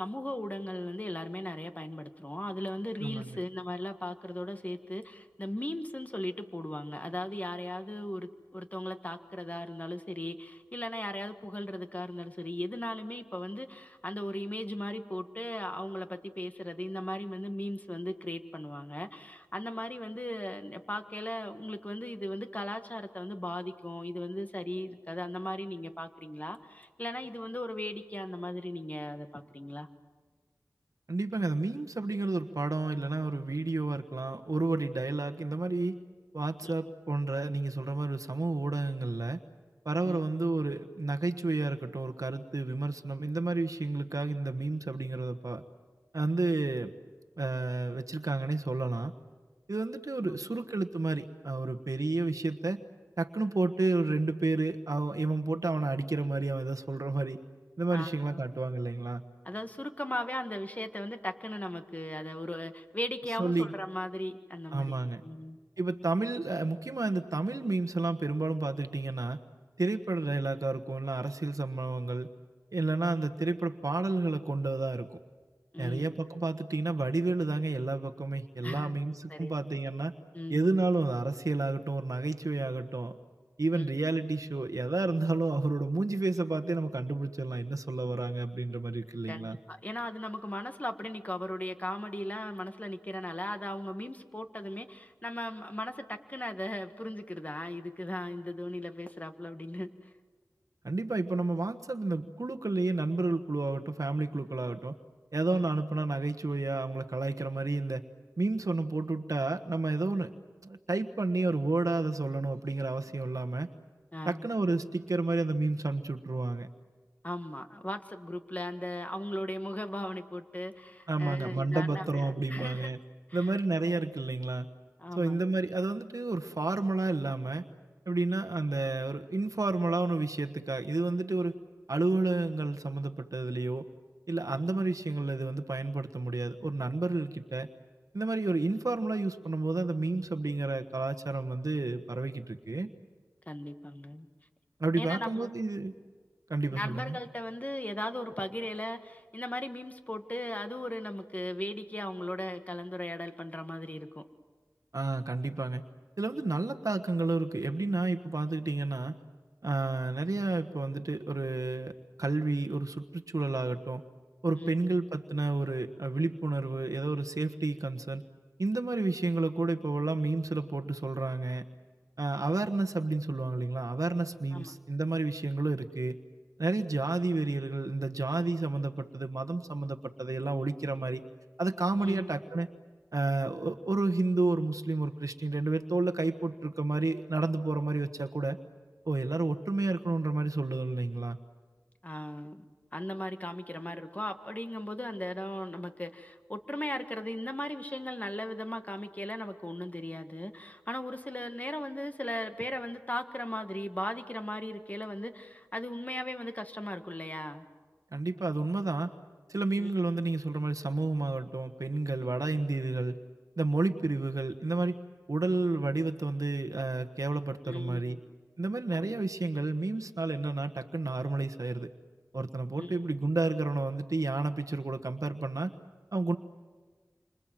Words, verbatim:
சமூக ஊடகங்கள் வந்து எல்லாருமே நெறைய பயன்படுத்துறோம். அதுல வந்து ரீல்ஸ் ஆமாங்க. இந்த மாரிலாம் பார்க்குறதோட சேர்த்து, இந்த மீம்ஸ்ன்னு சொல்லிட்டு போடுவாங்க. அதாவது யாரையாவது ஒரு ஒருத்தவங்கள தாக்குறதா இருந்தாலும் சரி, இல்லன்னா யாரையாவது புகழ்றதுக்கா இருந்தாலும் சரி, எதுனாலுமே இப்ப வந்து அந்த ஒரு இமேஜ் மாரி போட்டு அவங்கள பத்தி பேசுறது, இந்த மாரி வந்து மீம்ஸ் வந்து கிரியேட் பண்ணுவாங்க. அந்த மாரி வந்து பார்க்கையில உங்களுக்கு வந்து இது வந்து கலாச்சாரத்த வந்து பாதிக்கும். இது வந்து சரி இருக்காது. அந்த மாரி நீங்க பார்க்குறீங்களா? இல்லன்னா இது வந்து ஒரு வேடிக்கை அந்த மாதிரி நீங்க அத பார்க்குறீங்களா? கண்டிப்பாங்க. அந்த மீம்ஸ் அப்படிங்கிறது ஒரு படம், இல்லன்னா ஒரு வீடியோவா இருக்கலாம். ஒரு வரி டயலாக் இந்த மாரி WhatsApp ம், போன்ற நீங்க சொல்ற மாரி ஒரு சமூக ஊடகங்கள்ல பரவுற ம், வந்து ஒரு நகைச்சுவையா இருக்கட்டும், ஒரு கருத்து, விமர்சனம் இந்த மாரி விஷயங்களுக்காக இந்த மீம்ஸ் அப்படிங்கிறத ப வந்து அ வச்சிருக்காங்கன்னே சொல்லலாம். இது வந்துட்டு ஒரு சுருக்கெழுத்து மாரி. அ ஒரு பெரிய விஷயத்த டக்குனு போட்டு ஒரு ரெண்டு பேரு அவ இவன் போட்டு அவன அடிக்கிற மாரி, அவன் ஏதோ சொல்ற மாரி, இந்த மாரி விஷயங்கள்லாம் ஆ. காட்டுவாங்க இல்லைங்களா? அதாவது சுருக்கமாவே அந்த விஷயத்த வந்து டக்குன்னு நமக்கு அத ஒரு வேடிக்கையாவும் சொல்லி சொல்ற மாதிரி அந்த மாரி. ஆமாங்க. ம். இப்ப தமிழ் அ முக்கியமா இந்த தமிழ் மீம்ஸ் எல்லாம் பெரும்பாலும் பார்த்துக்கிட்டீங்கன்னா, திரைப்பட டயலாக்கா இருக்கும். இல்ல அரசியல் சம்பவங்கள், இல்லன்னா அந்த திரைப்பட பாடல்கள கொண்டதா இருக்கும். நெறைய ம். பக்கம் பார்த்துட்டீங்கன்னா, வடிவேலு தாங்க எல்லா பக்கமே. எல்லா மீம்ஸுக்கும் சரியா சொன்னீங்க. பார்த்தீங்கன்னா, ம். எதுனாலும் அது அரசியலாகட்டும், ஒரு நகைச்சுவை ஆகட்டும், ஈவன் ம். ரியாலிட்டி ஷோ எதா இருந்தாலும் அவரோட மூஞ்சி ஃபேஸ பார்த்தே நம்ம கண்டுபிடிச்சிடலாம். என்ன சொல்ல வராங்க அப்படின்ற மாரி இருக்கு இல்லைங்களா? கண்டிப்பா. ஏன்னா, அது நமக்கு மனசுல அப்படியே நிக்கும். அவருடைய காமெடிலாம் மனசுல நிக்கிறனால, அத அவங்க மீம்ஸ் போட்டதுமே, நம்ம ம மனசு டக்குன்னு அத புரிஞ்சுக்கிருது. ஆ இதுக்கு தான் இந்த தோனியில பேசுறாப்புல அப்படின்னு. கண்டிப்பா. இப்ப நம்ம WhatsApp இந்த குழுக்கள்லயே நண்பர்கள் குழுவாகட்டும், ஃபேமிலி குழுக்களாகட்டும், ஏதோ ஒண்ணு ம். அனுப்புனா நகைச்சுவையா அவங்கள கலாய்க்கிற மாரி இந்த மீம்ஸ் ஒண்ணு போட்டுட்டா, நம்ம ஏதோ ஒண்ணு டைப் பண்ணி ஒரு வேர்டா அத சொல்லணும் அப்படிங்கிற அவசியம் இல்லாம, ஆ. டக்குனு ஒரு ஸ்டிக்கர் மாரி அந்த மீம்ஸ் அனுப்பிச்சு விட்டுருவாங்க. ஆமா. WhatsApp குரூப்ல அந்த அவங்களுடைய முகபாவனை போட்டு, அ ஆமாங்க. மண்டபத்திரம் நான்தான் அப்படிம்பாங்க. இந்த மாரி நெறைய இருக்கு இல்லைங்களா? ஸோ இந்த ஆமாங்க. மாரி அது வந்துட்டு ஒரு ஃபார்மலா இல்லாம, எப்படின்னா அந்த ஒரு இன்ஃபார்மலான விஷயத்துக்கா இது வந்துட்டு ஒரு அலுவலகங்கள் சம்மந்தப்பட்டதுலயோ, இல்ல அந்த மாரி விஷயங்கள்ல இது வந்து பயன்படுத்த முடியாது. ஒரு நண்பர்கள் கிட்ட இந்த மாரி ஒரு இன்ஃபார்மலா யூஸ் பண்ணும்போது அந்த மீம்ஸ் அப்படிங்கிற கலாச்சாரம் வந்து பரவிக்கிட்டு இருக்கு. கண்டிப்பாங்க. அப்படி ஏன்னா நம்ம பார்க்கும்போது இது கண்டிப்பா சொல்லுங்க. நண்பர்கள்ட்ட வந்து ஏதாவது ஒரு பகிரையில, இந்த மாரி மீம்ஸ் போட்டு, அது ஒரு நமக்கு வேடிக்கையா அவங்களோட கலந்துரையாடல் பண்ற மாதிரி இருக்கும். ஆ கண்டிப்பாங்க. இதுல வந்து நல்ல தாக்கங்களும் இருக்கு. எப்படின்னா, இப்ப பார்த்துக்கிட்டீங்கன்னா, ஆ நெறைய இப்ப வந்துட்டு ஒரு கல்வி, ஒரு சுற்றுச்சூழல் ஆகட்டும், ஒரு ம். பெண்கள் பத்தின ஒரு அ விழிப்புணர்வு, ஏதோ ஒரு சேஃப்டி கன்சர்ன் இந்த மாரி விஷயங்கள கூட இப்போவெல்லாம் மீம்ஸ்ல போட்டு சொல்றாங்க. அ அவேர்னஸ் அப்படின்னு சொல்லுவாங்க இல்லைங்களா? அவேர்னஸ் மீம்ஸ் ஆமா. இந்த மாரி விஷயங்களும் இருக்கு. நெறைய ஜாதி வெறியர்கள், இந்த ஜாதி சம்மந்தப்பட்டது, மதம் சம்மந்தப்பட்டதை எல்லாம் ஒழிக்கிற மாரி, அத காமெடியா ம். டக்குனு அ ஒ ஒரு ஹிந்து, ஒரு முஸ்லீம், ஒரு கிறிஸ்டின் ரெண்டு பேர் தோள்ல கை போட்டுருக்க மாரி, நடந்து போற மாரி வச்சா கூட, ஓ! எல்லாரும் ஒற்றுமையா இருக்கணுன்ற மாரி சொல்லுது இல்லைங்களா? ஆ. அந்த மாரி காமிக்கிற மாரி இருக்கும். அப்படிங்கும்போது அந்த இடம் நமக்கு ஒற்றுமையா இருக்கிறது, இந்த மாரி விஷயங்கள் நல்ல விதமா காமிக்கையில நமக்கு ஒண்ணும் தெரியாது. ஆனா ஒரு சில நேரம் வந்து சில பேர வந்து தாக்குற மாதிரி, பாதிக்கிற மாரி இருக்கையில வந்து, அது உண்மையாவே வந்து கஷ்டமா இருக்கும் இல்லையா? கண்டிப்பா அது உண்மதான். சில ம். மீம்கள் வந்து நீங்க சொல்ற மாரி சமூகமாகட்டும், பெண்கள், வட இந்தியர்கள், இந்த மொழி பிரிவுகள், இந்த மாரி உடல் வடிவத்த வந்து அ கேவலப்படுத்துற ம். மாரி, இந்த மாரி நெறைய ஆமா. விஷயங்கள் மீம்ஸ்னால என்னன்னா டக்குன்னு நார்மலைஸ் ஆயிருது. ஒருத்தன போட்டு ம். இப்படி குண்டா இருக்கிறவன வந்துட்டு யானை பிக்சர் கூட கம்பேர் பண்ணா, அவன் குண்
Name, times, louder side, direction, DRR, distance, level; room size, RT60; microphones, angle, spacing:
voice 1, 0.0-29.9 36.6-36.9 40.0-40.2 50.2-50.5 57.9-58.4 59.5-64.9 65.2-65.6 75.7-76.2 78.6-79.0 79.3-79.6 80.3-80.7 83.7-83.9 89.3-99.9 105.5-105.7 114.1-114.5 117.2-122.9 123.3-123.6 125.0-125.4 134.5-134.8 143.5-144.3 145.0-145.5 146.7-154.2 164.6-164.7 174.5-174.8 182.0-182.4 192.0-192.6 192.9-207.7 209.8-209.9 217.6-218.2 218.9-219.2 222.8-223.1, left 1 dB, 25° left, 7 dB, 1.8 m, -38 dB
voice 2, 3.0-3.4 31.1-36.0 36.3-39.4 39.8-45.6 46.1-46.9 47.4-49.1 49.7-52.8 53.2-57.4 57.8-59.2 63.4-63.7 64.7-65.2 65.8-69.4 69.8-72.3 72.7-75.1 75.8-80.1 80.5-83.1 83.6-89.6 100.8-104.9 105.3-108.0 108.4-110.3 110.6-113.7 114.2-116.7 121.1-123.0 123.3-124.7 125.2-127.6 128.1-131.5 131.9-133.8 134.3-137.7 138.1-142.9 144.8-145.9 146.5-147.2 154.9-155.8 156.2-159.2 159.6-161.9 162.2-164.0 164.4-168.2 168.6-171.6 172.2-176.2 176.6-181.2 181.6-182.7 183.1-188.6 189.1-191.4 208.1-209.1 209.5-213.1 213.6-215.0 215.3-218.2 218.6-221.9 222.3-225.7 226.1-226.4, right 3 dB, 65° right, 7 dB, 1.3 m, -31 dB
29.5 x 25.5 x 7.7 m, 1.5 s
wide cardioid pair, 40°, 6 cm